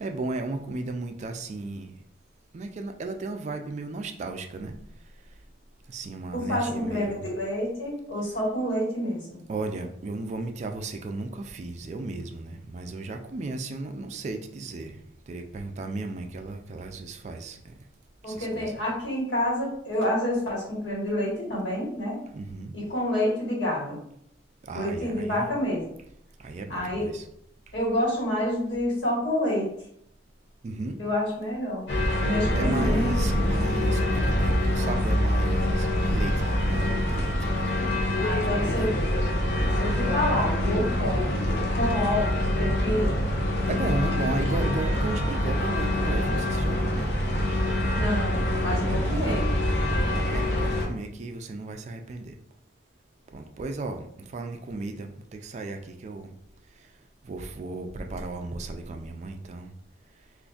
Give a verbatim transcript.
É bom, é uma comida muito assim. Não é que ela, ela tem uma vibe meio nostálgica, né? Assim, uma Tu faz energia com creme meio. de leite ou só com leite mesmo? Olha, eu não vou mentir a você que eu nunca fiz, eu mesmo, né? Mas eu já comi assim, eu não, não sei te dizer. Teria que perguntar à minha mãe que ela, que ela às vezes faz é, essas Porque tem, coisas. aqui em casa, eu às vezes faço com creme de leite também, né? Uhum. E com leite de gado, Ai, leite de ai, vaca mesmo. aí é bom Aí demais. eu gosto mais de só com leite. Uhum. Eu acho melhor. Meus É mais, vizinhos, mais, como é que eu digo? O sabor é mais leite, né? Melhor do leite. ah, então se eu, se eu ficar lá, eu como com ovos, prefiro. É bom, é bom, é igual, igual eu gosto, igual também com ovo, não sei se você já comeu. Não, mas eu vou comer. É, pode comer que você não vai se arrepender. Pronto, pois ó, falando em comida, vou ter que sair aqui que eu vou, vou preparar o almoço ali com a minha mãe, então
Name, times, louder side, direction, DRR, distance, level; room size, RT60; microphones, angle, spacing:
voice 1, 0.0-1.9 2.5-4.8 5.9-7.3 9.5-15.0 15.3-17.6 18.3-18.8 22.3-22.7 24.6-25.6 26.4-27.3 30.6-31.0 32.5-39.0 43.7-47.1 48.9-49.5 50.0-52.3 53.3-56.3 57.2-59.7, right 3 dB, 40° right, 5 dB, 0.3 m, -35 dB
voice 2, 6.3-9.4 18.2-22.2 22.7-24.0 24.7-25.8 26.7-27.1 27.7-29.7 31.0-31.8 32.2-33.3 38.2-39.0 39.8-43.1 47.9-49.4, left 1 dB, 90° left, -4 dB, 1.3 m, -28 dB
sound 1, 31.9-50.9, left 1 dB, 65° left, 0.7 m, -25 dB
3.8 x 2.5 x 2.4 m, 0.72 s
head